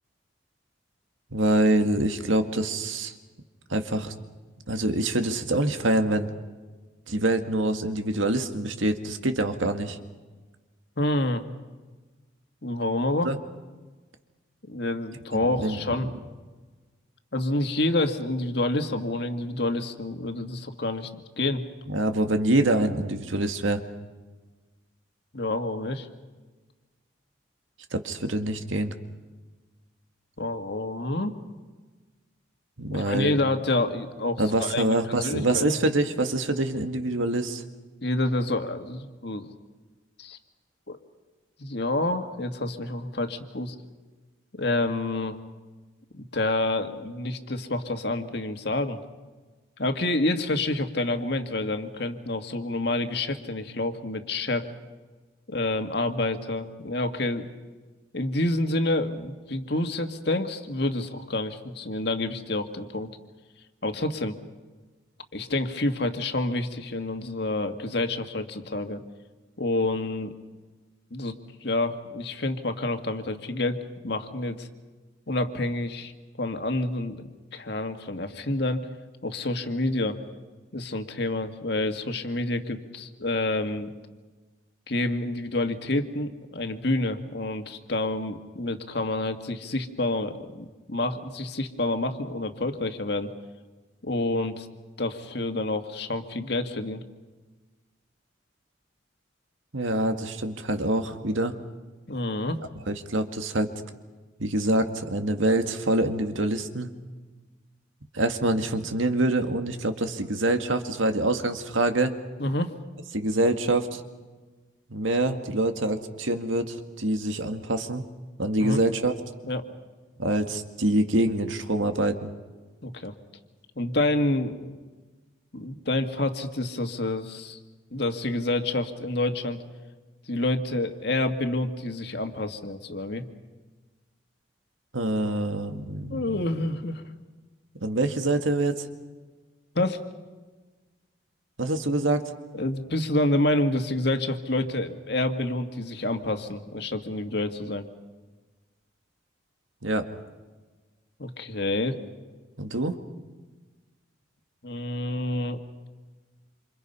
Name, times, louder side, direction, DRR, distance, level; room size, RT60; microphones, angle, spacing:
voice 1, 1.3-3.1 3.7-4.1 4.7-6.3 7.1-10.0 13.2-13.4 15.5-16.1 21.9-23.8 27.9-28.9 32.8-33.4 34.4-37.6 99.7-101.6 102.9-103.7 104.4-106.9 108.1-112.1 113.1-114.0 114.9-118.0 118.4-119.1 120.2-122.3 134.9-136.4 137.8-138.9 141.6-142.3 149.8-150.0 152.6-153.0, right 1 dB, 85° right, 7 dB, 2.0 m, -25 dB
voice 2, 11.0-11.4 12.6-13.3 14.7-16.1 17.3-21.1 21.4-21.6 25.3-26.1 30.4-31.4 32.9-35.7 38.0-39.5 40.2-40.4 40.9-41.0 41.6-43.8 44.5-45.4 46.1-49.0 49.8-54.7 55.5-57.5 58.1-63.1 63.8-64.4 65.3-69.0 69.6-70.3 71.1-71.4 71.6-74.7 75.3-76.1 76.4-78.9 79.2-80.2 80.7-83.9 84.9-93.3 94.0-94.7 95.0-97.0 102.1-102.6 112.4-112.7 118.6-118.8 119.4-119.6 122.8-123.1 123.8-124.8 125.5-127.6 127.9-129.6 130.3-133.2 136.1-137.0 139.8-140.0 142.5-147.9 151.2-152.0 154.6-155.6, left 2 dB, 55° left, 6 dB, 1.9 m, -28 dB
28.0 x 27.5 x 5.6 m, 1.3 s
head